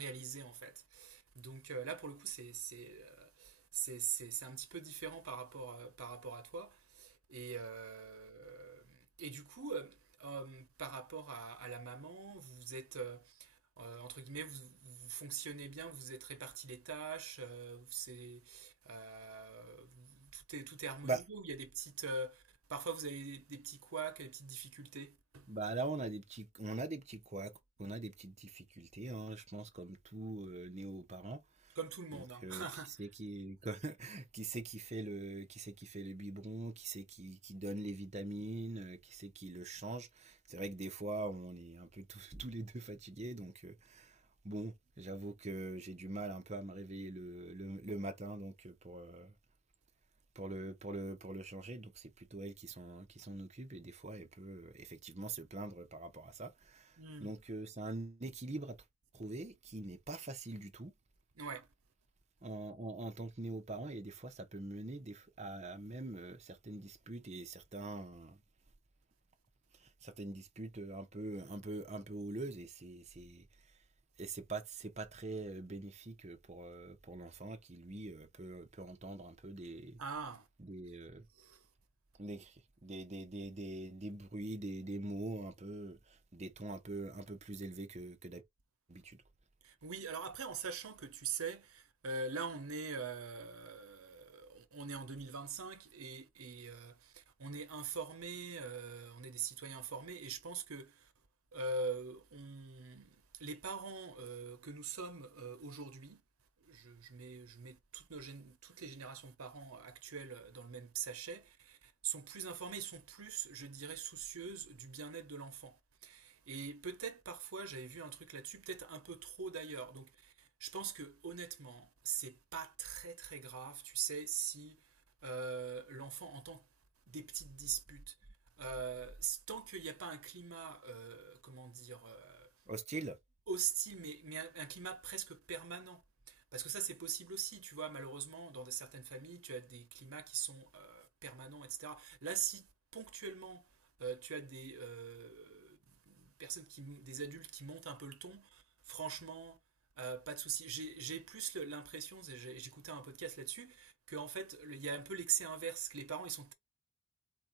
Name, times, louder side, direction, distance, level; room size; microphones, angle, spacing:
voice 1, 0.0-22.4 22.7-25.5 31.8-32.9 57.0-57.3 61.3-61.7 80.0-80.5 81.3-81.6 89.6-101.1 101.5-106.2 106.6-124.9 125.2-126.7 127.1-128.1 128.6-132.5 133.5-136.0 136.3-143.7 144.0-149.6 150.0-156.5, right 6 dB, 90° right, 0.9 m, -43 dB
voice 2, 25.5-27.5 27.8-31.8 32.1-49.3 50.3-58.8 59.1-60.9 62.4-68.4 69.7-73.8 74.2-80.0 80.6-81.2 82.2-88.4 88.9-89.2 132.7-133.2, right 2 dB, 30° right, 0.7 m, -44 dB
4.6 x 2.6 x 4.4 m
head